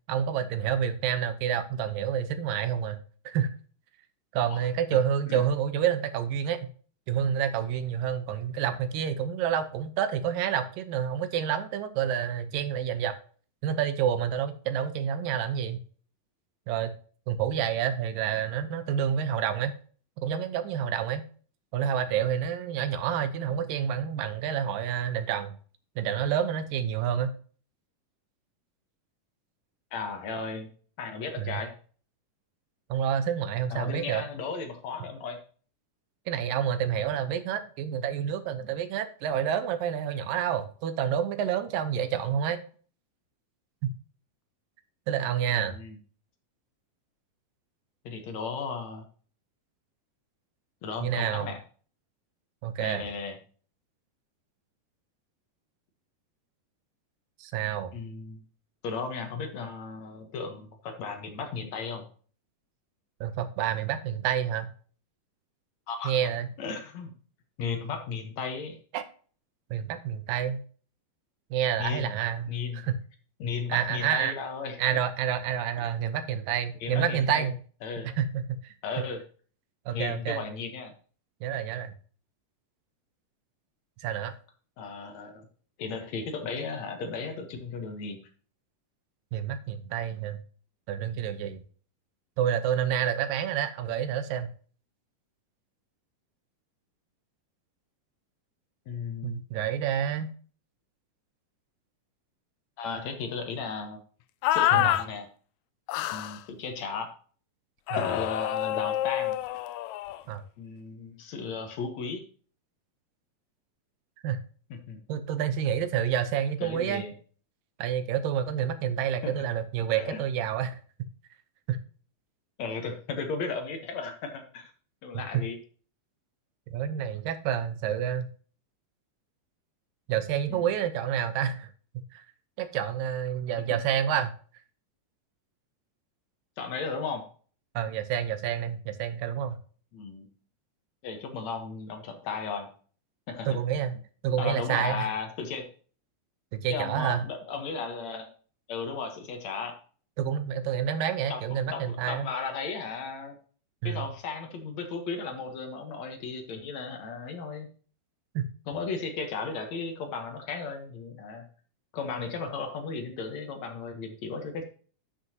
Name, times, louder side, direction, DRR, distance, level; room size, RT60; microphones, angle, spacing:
voice 1, 0.1-3.0 3.3-3.5 4.3-6.6 7.1-13.1 13.6-15.8 16.7-16.9 17.3-19.7 20.2-21.2 21.7-25.6 26.0-27.4 31.4-31.6 32.9-34.2 36.3-42.6 45.1-45.8 51.0-51.5 52.6-53.0 57.4-57.9 63.2-64.7 66.0-66.5 68.9-69.0 69.7-70.6 71.5-73.0 73.7-74.3 74.8-77.5 78.2-78.7 79.9-80.4 81.4-81.9 84.0-84.3 89.3-90.4 90.9-91.6 92.4-94.5 99.2-100.3 104.7-104.9 107.9-108.2 110.3-110.5 114.2-114.4 115.1-117.0 117.8-120.8 121.7-121.8 125.3-125.4 126.7-128.3 130.1-131.7 132.1-132.2 132.6-134.3 137.8-139.6 143.5-145.1 146.5-147.2 150.2-152.3 153.8-154.1 158.4-158.5, right 9 dB, 85° right, 10 dB, 2.6 m, -28 dB
voice 2, 29.9-30.7 31.0-31.7 33.7-35.4 45.6-46.0 48.0-49.1 50.8-51.6 52.8-53.4 57.9-58.4 58.8-62.1 65.9-66.1 66.6-67.1 67.6-68.8 71.8-72.1 72.5-72.8 73.4-74.8 76.8-77.5 77.8-78.1 78.8-79.2 79.9-80.9 84.8-85.5 85.8-88.2 98.9-99.4 102.8-104.0 104.5-105.3 106.1-107.1 108.0-109.4 110.6-112.2 114.7-115.0 116.6-117.1 119.2-119.3 120.0-120.2 122.6-124.7 125.0-125.6 130.5-130.7 136.6-137.2 139.9-140.3 141.0-142.7 143.3-143.6 144.4-145.7 146.7-148.3 148.7-149.8 151.3-153.4 153.8-157.7 158.7-161.5 161.9-164.6, left 5 dB, 60° left, 5 dB, 2.3 m, -35 dB
sound 1, 104.4-105.0 105.9-106.4 107.9-110.2, left 14 dB, 85° left, 1.7 m, -27 dB
11.5 x 6.8 x 2.9 m, 0.42 s
omnidirectional pair, 3.9 m